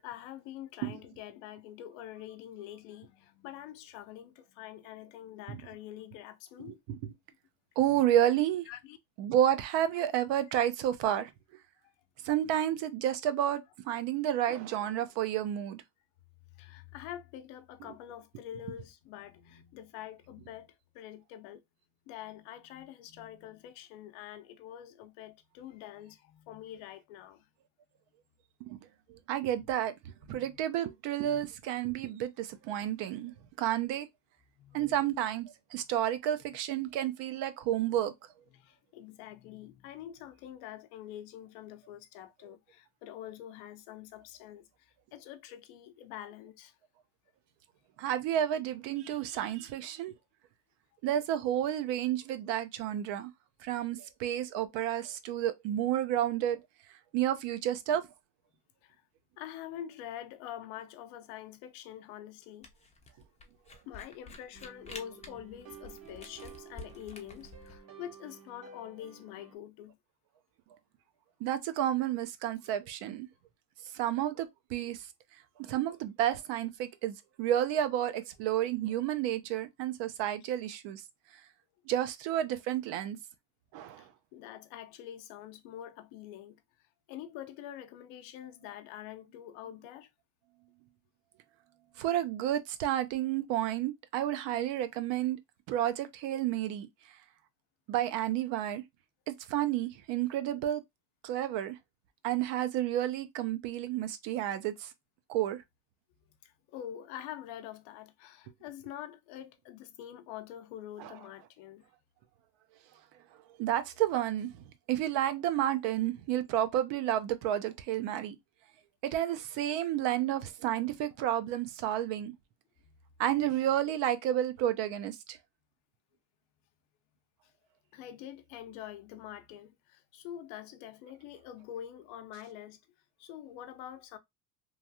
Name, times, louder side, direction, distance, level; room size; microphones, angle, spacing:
voice 1, 0.0-6.8 8.7-9.0 14.1-14.2 16.6-20.7 20.9-21.6 22.1-27.4 30.2-30.6 31.2-31.5 34.6-35.0 38.5-46.7 58.8-59.0 59.4-62.7 63.9-70.0 84.0-86.6 87.1-90.1 106.4-111.8 127.9-132.8 133.2-134.2, left 11 dB, 75° left, 0.7 m, -46 dB
voice 2, 6.6-7.1 7.8-8.7 9.2-11.3 12.2-15.8 28.7-28.8 29.3-29.9 30.3-33.3 33.6-34.1 34.7-38.1 48.0-50.1 51.0-53.3 53.6-56.6 57.1-58.0 71.4-73.3 73.9-75.0 75.7-81.0 81.9-83.2 83.7-84.0 92.0-95.4 95.7-96.9 97.9-98.8 99.3-100.8 101.2-101.7 102.2-104.9 105.3-105.6 111.0-111.1 113.6-114.5 114.9-118.4 119.0-122.3 123.2-125.4, right 12 dB, 65° right, 0.6 m, -30 dB
Camera, 62.6-67.8, left 3 dB, 15° left, 0.5 m, -49 dB
sound 1, 64.5-69.6, right 7 dB, 50° right, 1.0 m, -53 dB
3.2 x 2.3 x 2.6 m
cardioid pair, 125°, 48 cm